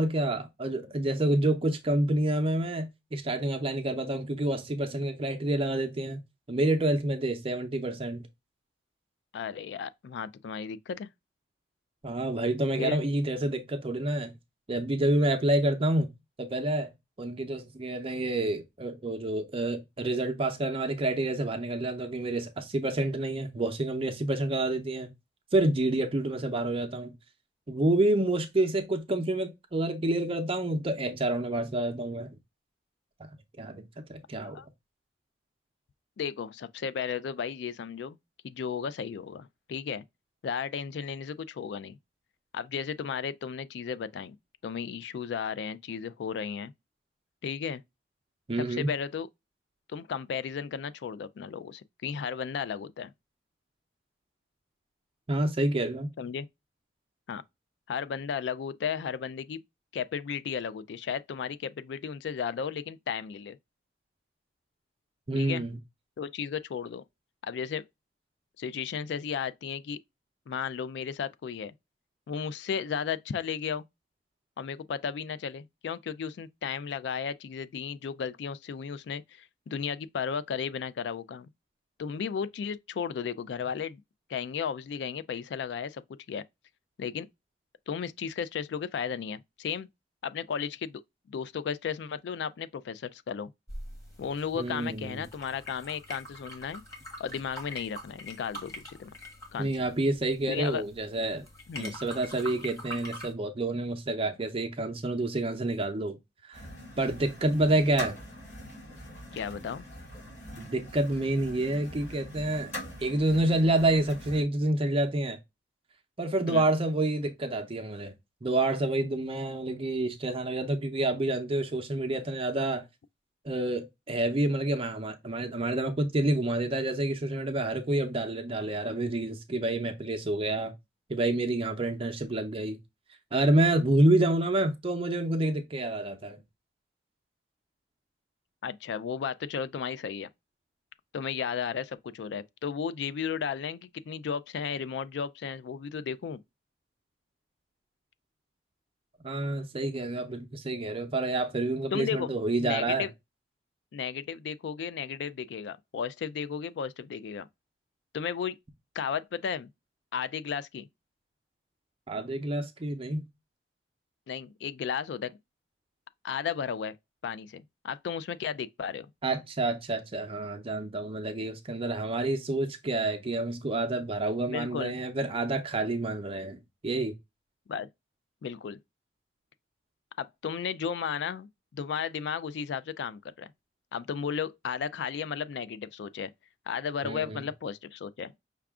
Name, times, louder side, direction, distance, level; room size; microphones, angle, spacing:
voice 1, 0.0-6.2 6.5-8.3 12.0-14.3 14.7-16.1 16.4-16.9 17.2-25.1 25.5-27.1 27.7-32.3 33.2-33.3 33.6-33.8 34.1-34.6 48.5-48.9 55.3-56.1 65.3-65.8 94.5-95.3 99.6-101.4 101.8-106.2 106.4-106.6 107.0-108.1 110.6-112.7 113.0-115.4 116.2-118.1 118.4-122.8 123.4-130.7 131.1-132.8 133.3-136.4 149.2-153.1 162.1-163.2 169.2-177.1 187.0-187.4, right 2 dB, 35° right, 0.6 m, -28 dB
voice 2, 9.3-11.1 12.8-13.0 34.4-34.7 36.2-38.2 38.4-40.0 40.4-42.0 42.5-44.4 44.6-46.7 47.4-47.8 48.6-49.3 49.9-53.1 56.2-56.5 57.3-57.4 57.9-59.6 59.9-63.6 65.3-65.6 66.2-67.0 67.4-67.8 68.6-70.0 70.5-71.7 72.3-73.8 74.6-81.5 82.0-84.0 84.3-86.4 87.0-87.3 87.9-89.9 90.2-91.0 91.3-93.5 94.2-96.8 97.2-99.1 99.5-99.7 100.5-100.8 101.7-101.9 109.3-109.8 116.5-116.7 138.6-140.3 141.1-146.4 151.9-152.3 152.6-153.1 153.9-157.5 158.1-158.6 159.0-159.7 160.1-160.9 164.3-165.4 166.2-166.9 167.2-169.1 174.5-175.0 177.7-177.9 178.4-178.8 180.2-183.5 183.9-186.3 186.7-188.3, left 7 dB, 75° left, 0.3 m, -34 dB
sound 1, 93.7-103.3, equal, 20° left, 1.4 m, -44 dB
sound 2, 106.5-114.4, left 1 dB, 45° left, 2.5 m, -43 dB
5.7 x 2.4 x 3.5 m
head